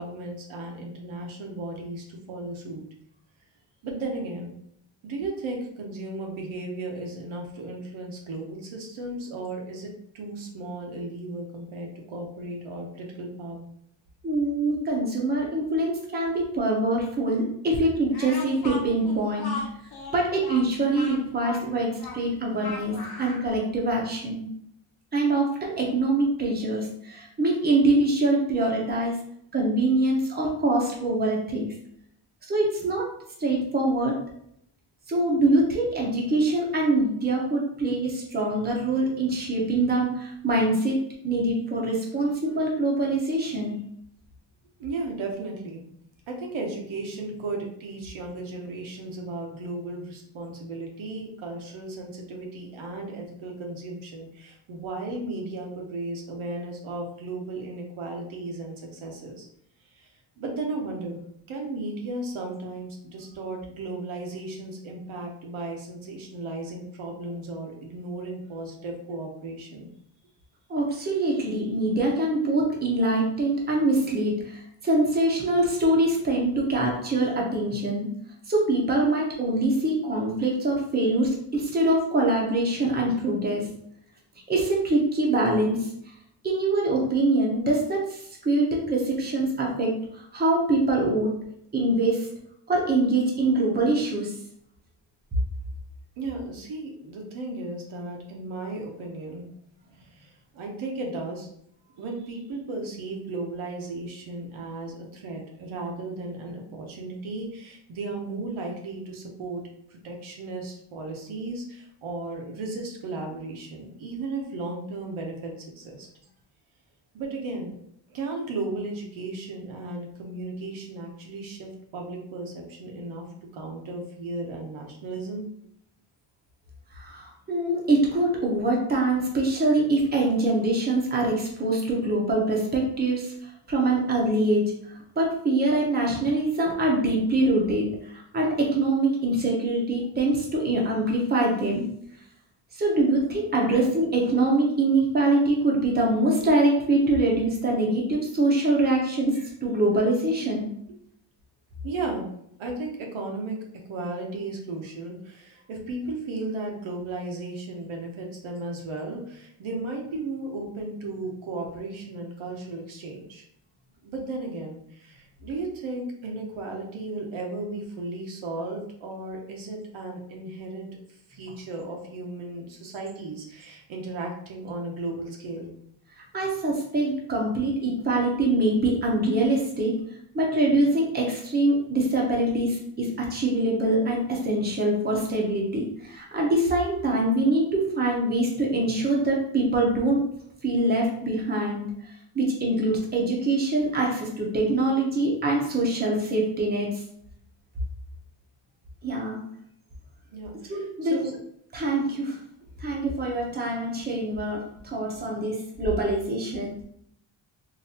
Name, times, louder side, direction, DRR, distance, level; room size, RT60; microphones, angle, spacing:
voice 1, 0.0-2.8 3.8-4.6 5.0-13.7 44.8-45.9 46.3-59.5 59.9-60.1 60.4-61.2 61.5-69.9 96.2-99.5 100.0-101.5 102.0-109.6 109.9-116.1 117.1-117.7 118.1-123.3 123.5-125.5 151.8-152.3 152.6-163.4 164.0-170.9 171.3-175.7 200.3-201.3, right 2 dB, 80° right, 0 dB, 1.0 m, -35 dB
voice 2, 14.2-19.5 20.1-24.4 25.1-29.2 29.5-31.7 32.4-33.1 33.4-34.2 35.1-41.0 41.2-43.8 70.7-78.1 78.5-83.7 84.5-85.9 86.4-91.3 91.7-92.3 92.7-94.3 126.9-134.7 135.2-141.8 142.7-150.7 176.3-179.9 180.3-190.2 190.6-196.9 199.0-199.4 200.7-201.2 201.7-202.4 202.8-206.7, right 2 dB, 20° right, -2 dB, 0.7 m, -24 dB
Speech, 18.1-23.5, left 3 dB, 50° left, 0.9 m, -37 dB
3.9 x 2.6 x 2.8 m, 0.70 s
wide cardioid pair, 150°, 47 cm